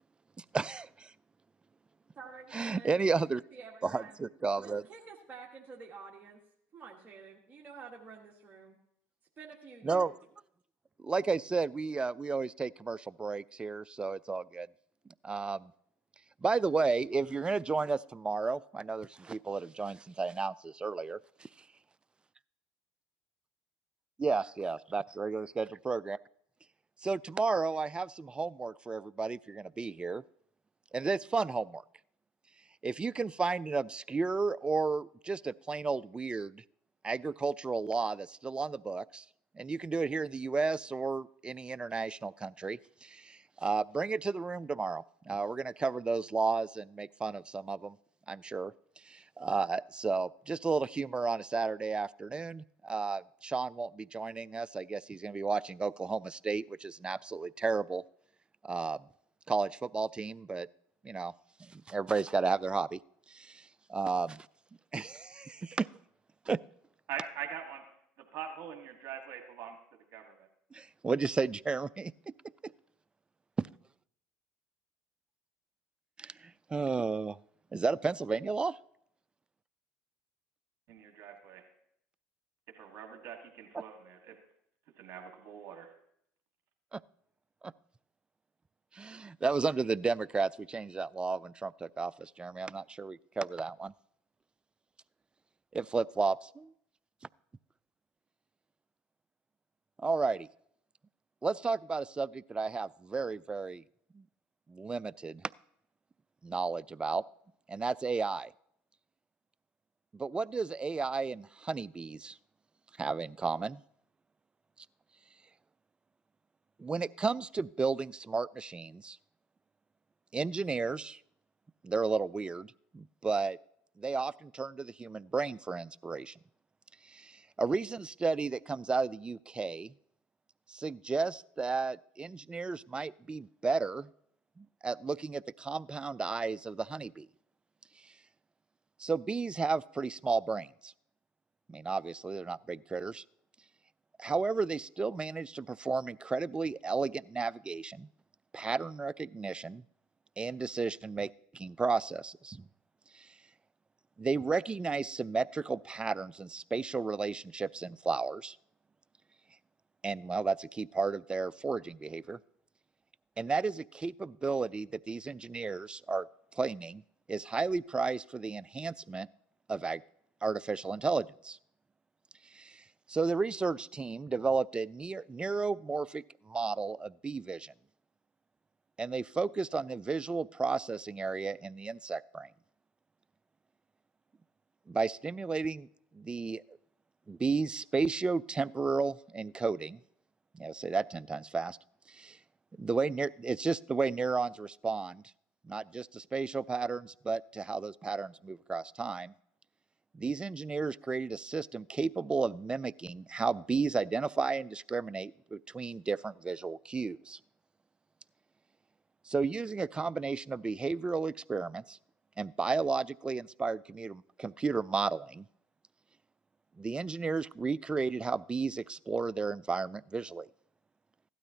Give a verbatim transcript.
Any other thoughts or comments? Kick us back into the audience. Come on, Channing. You know how to run this room. It's been a few years. No, like I said, we uh, we always take commercial breaks here, so it's all good. Um, by the way, if you're going to join us tomorrow, I know there's some people that have joined since I announced this earlier. Yes, yes, back to the regular scheduled program. So tomorrow I have some homework for everybody if you're going to be here, and it's fun homework. If you can find an obscure or just a plain old weird agricultural law that's still on the books, and you can do it here in the U S or any international country, uh, bring it to the room tomorrow. Uh, we're going to cover those laws and make fun of some of them, I'm sure. Uh, so just a little humor on a Saturday afternoon. Uh, Sean won't be joining us. I guess he's going to be watching Oklahoma State, which is an absolutely terrible uh, college football team, but you know, everybody's got to have their hobby. Um, I, I got one. The pothole in your driveway belongs to the government. What'd you say, Jeremy? Oh, is that a Pennsylvania law? In your driveway. If a rubber ducky can float in it, it's a navigable water. That was under the Democrats. We changed that law when Trump took office, Jeremy. I'm not sure we could cover that one. It flip-flops. All righty. Let's talk about a subject that I have very, very limited knowledge about, and that's A I. But what does A I and honeybees have in common? When it comes to building smart machines, engineers, they're a little weird, but they often turn to the human brain for inspiration. A recent study that comes out of the U K suggests that engineers might be better at looking at the compound eyes of the honeybee. So bees have pretty small brains. I mean, obviously, they're not big critters. However, they still manage to perform incredibly elegant navigation, pattern recognition, and decision-making processes. They recognize symmetrical patterns and spatial relationships in flowers. And, well, that's a key part of their foraging behavior. And that is a capability that these engineers are claiming is highly prized for the enhancement of artificial intelligence. So the research team developed a neuromorphic model of bee vision, and they focused on the visual processing area in the insect brain. By stimulating the bee's spatiotemporal encoding, yeah, I'll say that ten times fast, the way it's just the way neurons respond, not just to spatial patterns, but to how those patterns move across time. These engineers created a system capable of mimicking how bees identify and discriminate between different visual cues. So using a combination of behavioral experiments and biologically inspired computer modeling, the engineers recreated how bees explore their environment visually.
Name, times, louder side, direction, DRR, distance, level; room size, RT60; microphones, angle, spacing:
voice 1, 0.4-1.1 2.5-3.4 3.8-4.8 9.8-10.1 11.0-14.7 15.2-15.7 16.4-21.5 24.2-26.2 27.0-30.2 30.9-31.8 32.8-36.6 37.0-39.3 39.6-48.0 48.3-48.7 49.0-58.0 58.6-59.0 59.5-60.7 61.0-61.3 61.6-63.0 63.3-64.5 64.9-65.9 66.5-66.6 70.7-72.1 72.6-72.7 73.6-73.7 76.2-77.4 77.7-78.8 86.9-87.0 87.6-87.7 88.9-93.9 95.7-96.7 100.0-100.5 101.4-103.8 104.1-104.2 104.7-105.4 106.4-107.2 107.7-108.5 110.1-112.4 113.0-113.8 116.8-119.2 120.3-121.2 121.8-123.6 124.0-126.3 127.0-129.9 130.7-134.1 134.6-137.3 139.0-140.9 141.7-143.2 144.2-148.1 148.5-149.8 150.4-152.7 153.1-153.3 154.2-158.6 160.0-162.4 163.4-166.3 166.5-167.0 167.3-169.3 169.7-170.0 170.4-171.6 172.5-177.7 179.0-182.5 184.9-185.9 186.1-186.8 187.3-190.0 190.5-191.8 192.1-192.4 192.8-195.2 195.6-199.3 200.1-207.4 209.3-212.0 212.4-215.4 216.8-220.5, right 4 dB, 20° right, 20 dB, 0.3 m, -33 dB
voice 2, 2.2-4.2 4.6-6.4 6.7-8.8 9.4-10.1, right 5 dB, 35° right, -2 dB, 1.6 m, -50 dB
voice 3, 67.1-67.8 68.3-69.7 70.1-70.2 80.9-81.6 82.7-84.3 85.0-85.9, right 9 dB, 65° right, 3 dB, 1.7 m, -43 dB
15.5 x 12.0 x 2.8 m, 0.71 s
supercardioid pair, 80°, 5 cm